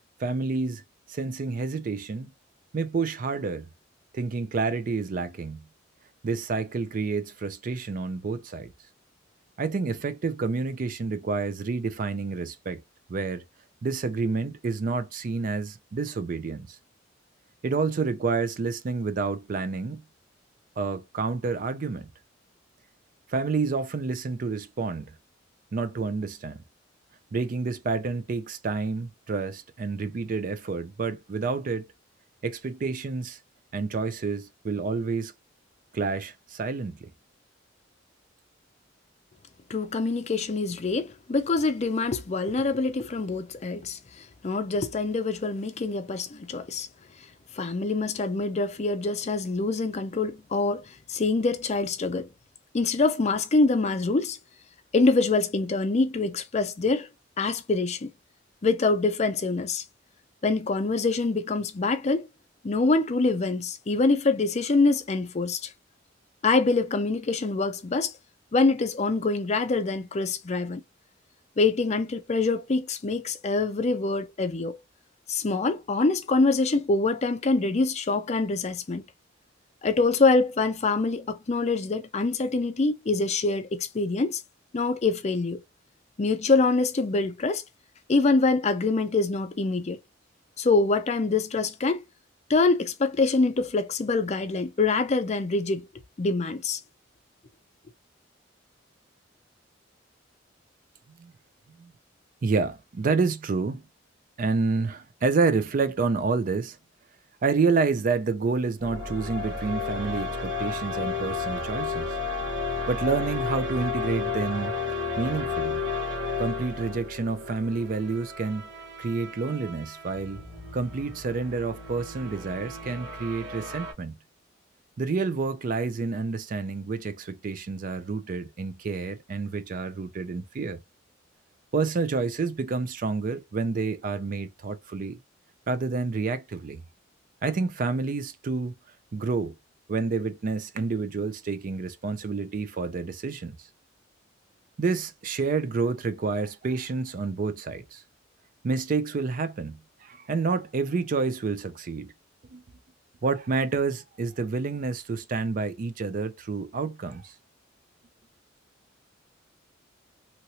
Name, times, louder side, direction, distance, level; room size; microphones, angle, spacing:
voice 1, 0.2-0.8 1.1-2.3 2.7-3.7 4.1-5.6 6.2-8.7 9.6-12.8 13.1-13.4 13.8-16.8 17.6-20.0 20.8-22.1 23.3-25.1 25.7-26.6 27.3-31.9 32.4-33.4 33.7-35.3 35.9-37.1 101.2-101.3 101.8-101.9 102.4-103.8 104.4-106.8 107.4-112.2 112.9-114.8 115.2-115.8 116.4-118.7 119.0-120.5 120.7-124.2 125.0-130.8 131.7-135.2 135.7-136.8 137.4-138.7 139.1-139.5 139.9-143.7 144.8-148.0 148.6-152.1 152.5-152.6 153.2-157.3, right 4 dB, 45° right, 0.4 m, -29 dB
voice 2, 39.7-44.0 44.4-46.9 47.6-50.8 51.1-52.3 52.7-54.4 54.9-57.1 57.4-58.1 58.6-59.8 60.4-62.3 62.6-65.7 66.4-68.1 68.5-70.8 71.6-74.8 75.3-79.0 79.8-84.4 84.7-85.6 86.2-87.6 88.1-90.0 90.6-92.0 92.5-95.8 96.2-96.8, left 3 dB, 35° left, 0.5 m, -25 dB
sound 1, 108.8-123.9, left 4 dB, 85° right, 1.4 m, -33 dB
2.9 x 2.8 x 2.7 m
head